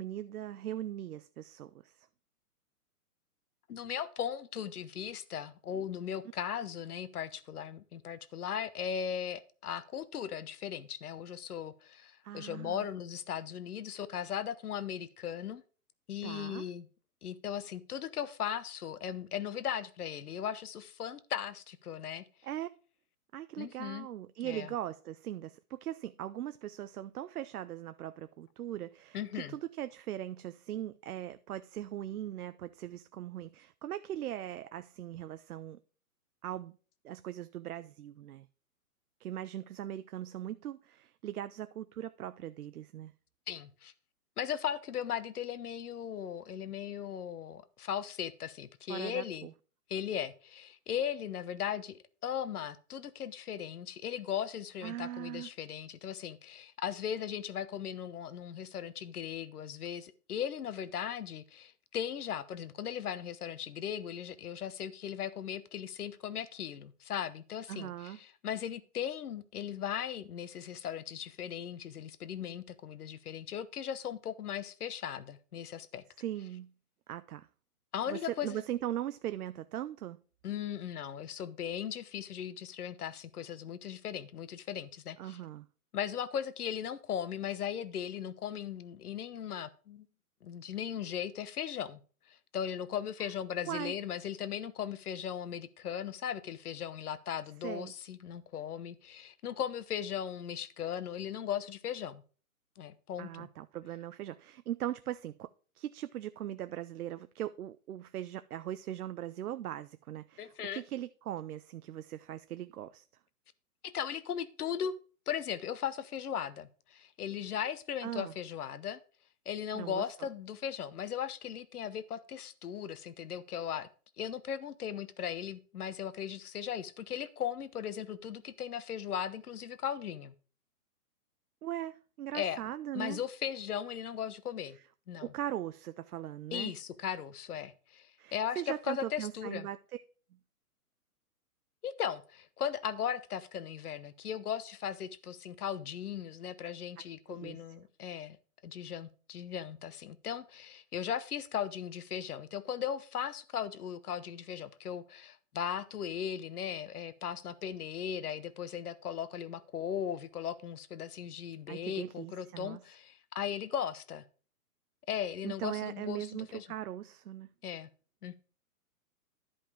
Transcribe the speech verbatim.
Avenida reunia as pessoas? No meu ponto de vista, ou no meu caso, né, em particular em particular, é a cultura é diferente, né. Hoje eu sou hoje eu Ah, moro nos Estados Unidos, sou casada com um americano, tá. e então, assim, tudo que eu faço é é novidade para ele, eu acho isso fantástico, né. É? Ai, que Uhum. legal. E ele É. gosta, assim, dessa porque, assim, algumas pessoas são tão fechadas na própria cultura, que Uhum. tudo que é diferente, assim, eh, pode ser ruim, né, pode ser visto como ruim. Como é que ele é, assim, em relação ao às coisas do Brasil, né? Que eu imagino que os americanos são muito ligados à cultura própria deles, né? Sim. Mas eu falo que o meu marido ele é meio ele é meio falseta, assim, porque Fora da ele cor. ele é. Ele, na verdade, ama tudo que é diferente, ele gosta de experimentar comida Ah, diferente, então, assim, às vezes a gente vai comer num num restaurante grego, às vezes ele, na verdade, tem já por exemplo, quando ele vai no restaurante grego, ele já eu já sei o que ele vai comer, porque ele sempre come aquilo, sabe. Então, assim, aham. mas ele tem ele vai nesses restaurantes diferentes, ele experimenta comidas diferentes. Eu que já sou um pouco mais fechada nesse aspecto. Sim. Ah, tá. A única Você coisa você então não experimenta tanto? hum, não, eu sou bem difícil de de experimentar, assim, coisas muito diferentes muito diferentes, né. Aham. Mas uma coisa que ele não come, mas aí é dele, não come em em nenhuma de nenhum jeito, é feijão. Então ele não come o feijão Uai, brasileiro, mas ele também não come feijão americano, sabe aquele feijão enlatado sei. doce? Não come. Não come o feijão mexicano, ele não gosta de feijão. É, Ah, ponto. tá, o problema é o feijão. Então, tipo assim, qua que tipo de comida brasileira porque o o feijão arroz e feijão no Brasil é o básico, né. O que Uhum. que ele come, assim, que você faz que ele gosta? Então, ele come tudo por exemplo, eu faço a feijoada. Ele já experimentou a Hã, feijoada, ele não não gosta gostou. do feijão, mas eu acho que ele tem a ver com a textura, você entendeu? Que eu a eu não perguntei muito para ele, mas eu acredito que seja isso, porque ele come, por exemplo, tudo que tem na feijoada, inclusive o caldinho. Ué, É, engraçado, né. mas o feijão ele não gosta de comer, O não. caroço você tá falando, né. Isso, caroço, é. É, eu Você acho que é já por causa da tentou pensar em textura. bater? Então, quando agora que tá ficando inverno aqui, eu gosto de fazer, tipo assim, caldinhos, né, pra Ai, gente que comer delícia. no é, de jan de janta, assim. Então, eu já fiz caldinho de feijão. Então, quando eu faço caldi o caldinho de feijão, porque eu bato ele, né, eh, passo na peneira e depois ainda coloco ali uma couve, coloco uns pedacinhos de Ai, que bacon, delícia, croton, nossa. aí ele gosta. É, ele não Então gosta do é é gosto do mesmo que o feijão. caroço, né. É. Hum.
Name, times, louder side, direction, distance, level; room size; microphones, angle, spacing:
voice 1, 0.0-1.9 12.2-12.9 16.2-16.6 22.4-22.7 23.3-35.8 36.4-36.8 37.0-38.5 39.2-43.1 48.9-49.5 54.8-55.5 67.7-68.2 76.2-76.7 77.1-77.5 78.1-80.2 85.2-85.7 93.7-94.0 97.6-97.9 103.2-105.5 105.7-113.0 118.0-118.3 119.7-120.0 131.6-133.2 135.2-136.7 138.2-140.0 147.0-147.6 161.7-162.8 165.4-167.5, right 12 dB, 75° right, 0.6 m, -40 dB
voice 2, 3.7-15.6 16.1-16.9 17.2-22.2 23.6-24.1 24.4-24.7 29.1-29.6 43.5-43.9 44.4-49.5 49.9-76.0 77.9-78.6 80.4-85.4 85.9-90.1 90.4-92.0 92.3-102.2 102.8-103.5 110.4-110.8 113.8-114.9 115.3-119.0 119.5-123.9 124.2-130.3 132.3-132.6 132.9-134.8 135.1-135.3 136.5-139.7 141.8-148.4 148.6-164.2 165.1-166.7 167.6-167.9 168.2-168.3, left 9 dB, 75° left, 1.0 m, -38 dB
11.0 x 5.2 x 5.0 m
hypercardioid pair, 160°, 46 cm